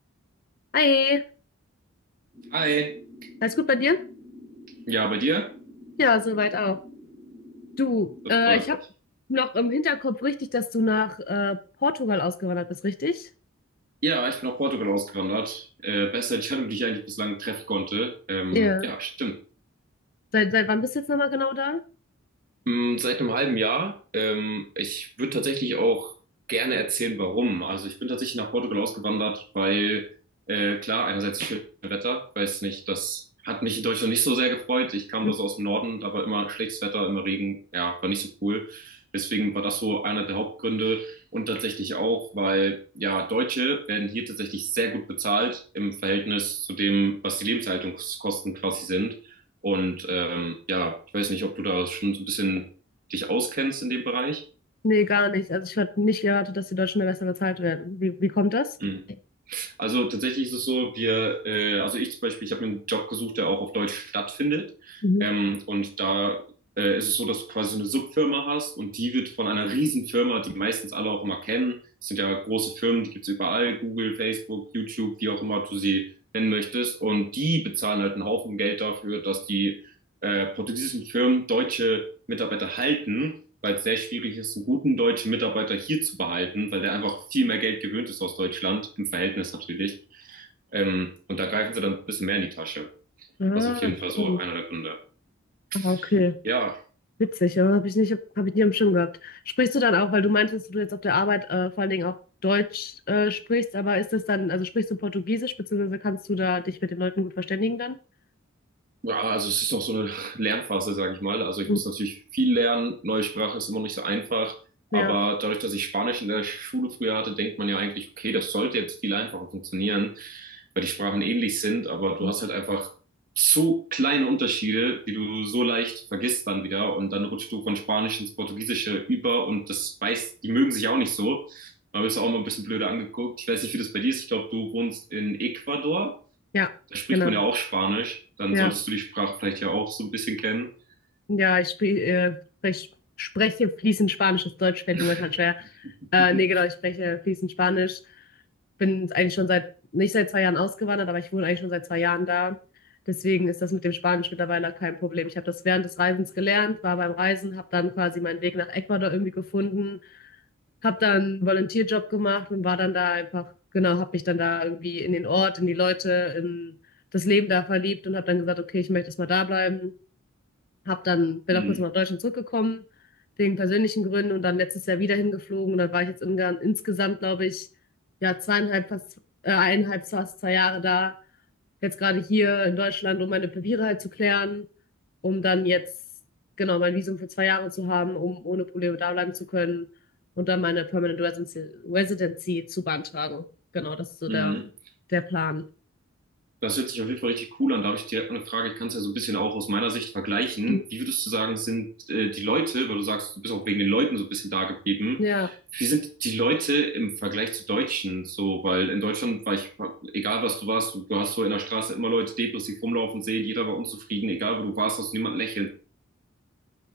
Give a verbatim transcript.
Hi, Hi. alles gut bei dir? Ja, bei dir? Ja, soweit auch. Du, Das äh, ich freut habe mich. noch im Hinterkopf richtig, dass du nach äh, Portugal ausgewandert bist, richtig? Ja, ich bin nach Portugal ausgewandert. Äh, beste Entscheidung, die ich eigentlich bislang treffen konnte. Ähm, Ja. ja, stimmt. Seit, seit wann bist du jetzt nochmal genau da? Hm, seit einem halben Jahr. Ähm, ich würde tatsächlich auch gerne erzählen, warum. Also ich bin tatsächlich nach Portugal ausgewandert, weil, äh, klar, einerseits das schöne Wetter, weiß nicht, das hat mich in Deutschland nicht so sehr gefreut. Ich kam da so aus dem Norden, da war immer schlechtes Wetter, immer Regen, ja, war nicht so cool. Deswegen war das so einer der Hauptgründe und tatsächlich auch, weil ja, Deutsche werden hier tatsächlich sehr gut bezahlt im Verhältnis zu dem, was die Lebenshaltungskosten quasi sind. Und ähm, ja, ich weiß nicht, ob du da schon so ein bisschen dich auskennst in dem Bereich. Nee, gar nicht. Also ich hatte nicht erwartet, dass die Deutschen mehr besser bezahlt werden. Wie, wie kommt das? Mhm. Also tatsächlich ist es so, wir, äh, also ich zum Beispiel, ich habe mir einen Job gesucht, der auch auf Deutsch stattfindet. Mhm. Ähm, und da äh, ist es so, dass du quasi so eine Subfirma hast und die wird von einer Riesenfirma, die meistens alle auch immer kennen. Das sind ja große Firmen, die gibt's überall, Google, Facebook, YouTube, wie auch immer du sie nennen möchtest. Und die bezahlen halt einen Haufen Geld dafür, dass die äh, portugiesischen Firmen deutsche Mitarbeiter halten, weil es sehr schwierig ist, einen guten deutschen Mitarbeiter hier zu behalten, weil der einfach viel mehr Geld gewöhnt ist aus Deutschland, im Verhältnis natürlich. Ähm, und da greifen sie dann ein bisschen mehr in die Tasche. Das ist auf Ah, jeden Fall so okay. einer der Gründe. Ah, okay. Ja, Witzig, ja. Habe ich nicht, hab ich nie am Schirm gehabt. Sprichst du dann auch, weil du meintest, dass du jetzt auf der Arbeit äh, vor allen Dingen auch Deutsch äh, sprichst, aber ist das dann, also sprichst du Portugiesisch, beziehungsweise kannst du da dich mit den Leuten gut verständigen dann? ja, also es ist noch so eine Lernphase, sage ich mal. Also ich muss natürlich viel lernen. Neue Sprache ist immer nicht so einfach. Ja. Aber dadurch, dass ich Spanisch in der Schule früher hatte, denkt man ja eigentlich, okay, das sollte jetzt viel einfacher funktionieren, weil die Sprachen ähnlich sind. Aber du hast halt einfach so kleine Unterschiede, die du so leicht vergisst dann wieder. Und dann rutschst du von Spanisch ins Portugiesische über und das weiß, die mögen sich auch nicht so. Da bist du auch mal ein bisschen blöder angeguckt. Ich weiß nicht, wie das bei dir ist. Ich glaube, du wohnst in Ecuador. Ja, Da spricht man ja genau. auch Spanisch. Dann Ja. solltest du die Sprache vielleicht ja auch so ein bisschen kennen. Ja, ich spre äh, sprech, spreche fließend Spanisch. Das Deutsch fällt mir manchmal schwer. Äh, nee, genau, ich spreche fließend Spanisch. Bin eigentlich schon seit, nicht seit zwei Jahren ausgewandert, aber ich wohne eigentlich schon seit zwei Jahren da. Deswegen ist das mit dem Spanisch mittlerweile kein Problem. Ich habe das während des Reisens gelernt, war beim Reisen, habe dann quasi meinen Weg nach Ecuador irgendwie gefunden, habe dann einen Volunteerjob gemacht und war dann da einfach, genau, habe mich dann da irgendwie in den Ort, in die Leute, in das Leben da verliebt und habe dann gesagt, okay, ich möchte jetzt mal da bleiben. Hab dann, bin auch kurz nach Hm. Deutschland zurückgekommen, wegen persönlichen Gründen und dann letztes Jahr wieder hingeflogen. Und dann war ich jetzt in Ungarn insgesamt, glaube ich, ja, zweieinhalb, fast, äh, eineinhalb, fast zwei Jahre da. Jetzt gerade hier in Deutschland, um meine Papiere halt zu klären, um dann jetzt, genau, mein Visum für zwei Jahre zu haben, um ohne Probleme da bleiben zu können und dann meine Permanent Residency, Residency zu beantragen. Genau, das ist so der, Mhm. der Plan. Das hört sich auf jeden Fall richtig cool an. Da habe ich direkt mal eine Frage. Ich kann es ja so ein bisschen auch aus meiner Sicht vergleichen. Wie würdest du sagen, sind äh, die Leute, weil du sagst, du bist auch wegen den Leuten so ein bisschen da geblieben. Ja, Wie sind die Leute im Vergleich zu Deutschen so? Weil in Deutschland war ich, egal was du warst, du, du hast so in der Straße immer Leute depressiv rumlaufen sehen, jeder war unzufrieden, egal wo du warst, hast du niemand lächeln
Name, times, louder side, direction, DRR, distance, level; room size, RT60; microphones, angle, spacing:
voice 1, 0.7-1.2 3.4-4.0 6.0-6.8 7.8-8.8 9.3-13.3 18.5-18.9 20.3-21.8 35.2-35.3 54.8-58.7 65.0-65.3 93.4-94.4 95.7-96.3 97.2-102.1 102.4-108.0 111.7-111.8 114.9-115.2 122.2-122.3 136.5-136.7 137.1-137.4 138.5-138.7 141.3-142.4 142.6-142.9 143.2-145.7 146.1-148.0 148.8-149.6 149.9-152.6 153.1-160.0 160.8-163.4 163.7-166.7 167.1-169.9 170.9-172.8 173.4-177.7 178.2-179.0 179.4-181.1 181.8-184.7 185.2-185.8 186.6-189.9 190.4-193.5 193.7-194.6 195.1-195.6 200.7-200.8 205.2-205.5, left 3 dB, 45° left, 14 dB, 0.7 m, -24 dB
Dark-Wind, 2.3-8.5, left 1 dB, 5° right, 5.6 m, -47 dB
voice 2, 2.5-2.9 3.2-3.3 4.9-5.5 8.2-8.6 14.0-19.4 22.7-26.1 26.5-30.1 30.5-49.2 49.6-52.7 53.1-54.4 58.8-59.0 59.5-66.4 66.8-76.1 76.3-79.8 80.2-83.3 83.6-92.9 93.5-95.0 95.7-96.1 96.4-96.8 109.0-114.6 114.9-122.9 123.4-136.1 136.9-140.7 144.9-145.3 171.5-171.8 194.3-194.6 196.6-205.2 205.7-215.7, right 2 dB, 45° right, 5 dB, 1.9 m, -27 dB
11.0 x 8.6 x 4.1 m, 0.35 s
head